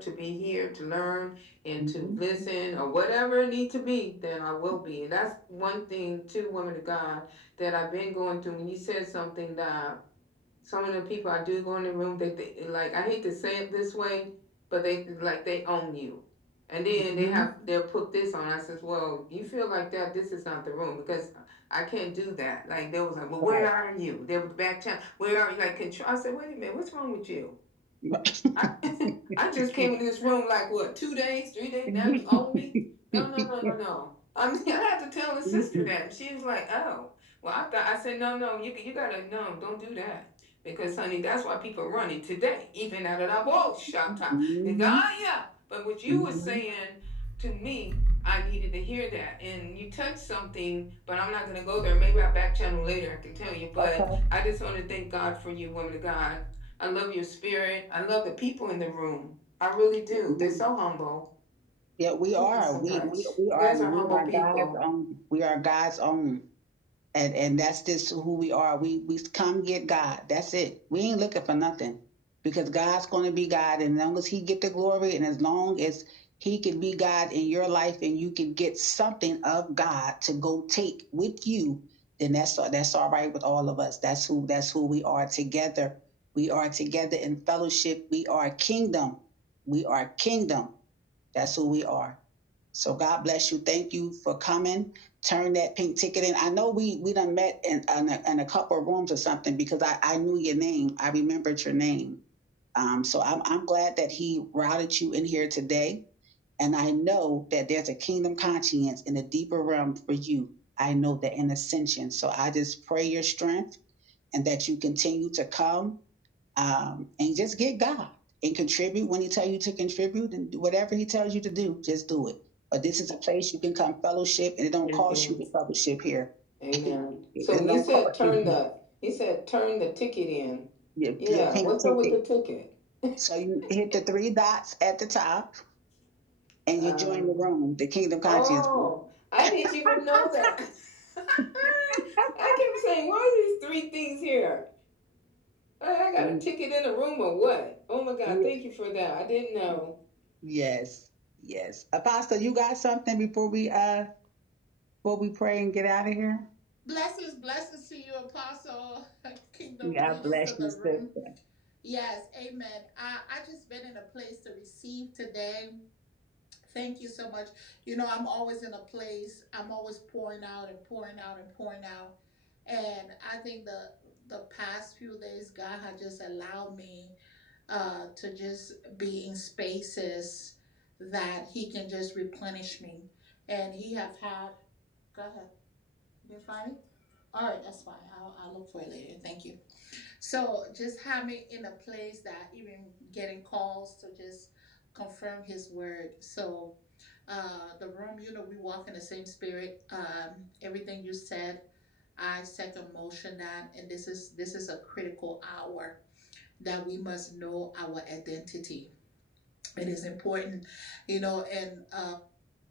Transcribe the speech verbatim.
to be here to learn and to mm-hmm. listen or whatever it needs to be, then I will be. And that's one thing too, woman of God, that I've been going through. When you said something that some of the people I do go in the room, they, they like, I hate to say it this way, but they like they own you. And then mm-hmm. they have, they'll put this on. I says, well, you feel like that, this is not the room, because I can't do that. Like, they was like, well, where are you? They was back channel. Where are you? Like, control. I said, wait a minute, what's wrong with you? I, I just came in this room like, what, two days, three days? Now you own me? No, no, no, no, no. I mean, I had to tell the sister that. She was like, oh. Well, I thought, I said, no, no, you you gotta, no, don't do that. Because, honey, that's why people are running today, even out of that wall shop time. They go, oh, yeah. But what you were saying to me, I needed to hear that. And you touched something, but I'm not going to go there. Maybe I'll back channel later, I can tell you. But okay. I just want to thank God for you, woman of God. I love your spirit. I love the people in the room. I really do. They're so humble. Yeah, we are. So we, we we are. We are God's own. We are God's own. And and that's just who we are. We we come get God. That's it. We ain't looking for nothing, because God's going to be God, and as long as He get the glory, and as long as He can be God in your life, and you can get something of God to go take with you, then that's that's all right with all of us. That's who that's who we are together. We are together in fellowship. We are kingdom. We are kingdom. That's who we are. So God bless you. Thank you for coming. Turn that pink ticket in. I know we, we done met in, in, a, in a couple of rooms or something, because I, I knew your name. I remembered your name. Um, so I'm, I'm glad that He routed you in here today. And I know that there's a kingdom conscience in a deeper realm for you. I know that in ascension. So I just pray your strength, and that you continue to come um, and just get God and contribute when He tell you to contribute, and whatever He tells you to do, just do it. But this is a place you can come fellowship, and it don't cost you to fellowship here. Amen. So you said turn the, you said turn the ticket in. Yeah. yeah. What's up with the ticket? So you hit the three dots at the top, and you um, join the room, the Kingdom Conscience. Oh, I didn't even know that. I kept saying, why are these three things here? I got a ticket in a room or what? Oh my God, thank you for that. I didn't know. Yes. Yes. Apostle, you got something before we uh before we pray and get out of here? Blessings, blessings to you, Apostle. Kingdom. God bless you, sister. Yes, amen. I I just been in a place to receive today. Thank you so much. You know, I'm always in a place, I'm always pouring out and pouring out and pouring out. And I think the the past few days, God had just allowed me uh, to just be in spaces that He can just replenish me. And He have had, go ahead. You can find it? All right, that's fine. I'll, I'll look for it later. Thank you. So just have me in a place that even getting calls to just confirm His word. So uh, the room, you know, we walk in the same spirit. Um, everything you said, I second motion that, and this is this is a critical hour that we must know our identity. It is important, you know, and uh,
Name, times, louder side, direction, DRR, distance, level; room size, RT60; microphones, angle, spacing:
voice 1, 0.0-10.0 10.7-14.3 14.7-16.2 16.7-27.5 28.6-29.1 29.4-32.7 33.1-34.1 34.3-37.1 37.4-40.2 40.6-45.4 45.7-47.0 47.4-48.0 48.2-54.0 54.3-56.4 56.8-59.3 59.6-61.2 62.4-64.8 124.8-125.4 126.6-128.7 129.0-130.6 131.2-132.6 133.0-133.2 136.8-137.5 138.2-139.0 139.3-140.5 141.2-142.0 142.4-144.6 145.8-149.9, left 2 dB, 35° left, 2 dB, 1.0 m, -30 dB
voice 2, 1.8-2.2 17.1-17.5 23.5-23.7 28.0-28.5 29.8-29.9 31.9-32.4 33.1-33.7 35.4-35.9 44.1-45.0 46.1-46.6 53.8-54.2 60.3-60.6 62.0-65.1 65.3-66.4 67.1-71.9 72.4-81.8 82.2-85.9 86.4-89.2 89.7-90.7 91.3-92.1 92.7-102.2 102.7-106.0 106.6-110.5 110.8-113.7 114.3-116.0 116.6-118.1 118.4-122.3 122.7-125.3 125.5-126.3 126.7-127.0 127.4-127.8 128.2-128.5 131.0-132.2 133.2-135.6 136.7-138.9 139.4-140.5 141.9-142.3 146.2-146.4 148.3-148.5 149.7-149.8 150.4-150.9 151.4-154.1 155.0-156.5 159.8-161.3, right 4 dB, 40° right, 13 dB, 0.3 m, -27 dB
sound 1, 47.0-50.9 51.2-51.3 51.5-56.7, right 2 dB, 80° right, 0.7 m, -29 dB
voice 3, 156.8-161.1 161.8-165.8 166.7-172.1 172.7-180.5 181.0-184.5 185.1-185.5 186.2-186.8 187.3-196.7 197.0-201.5 202.2-205.9 206.2-208.9 209.7-212.1, left 2 dB, 65° left, 2 dB, 1.0 m, -39 dB
4.0 x 3.4 x 3.7 m, 0.39 s
head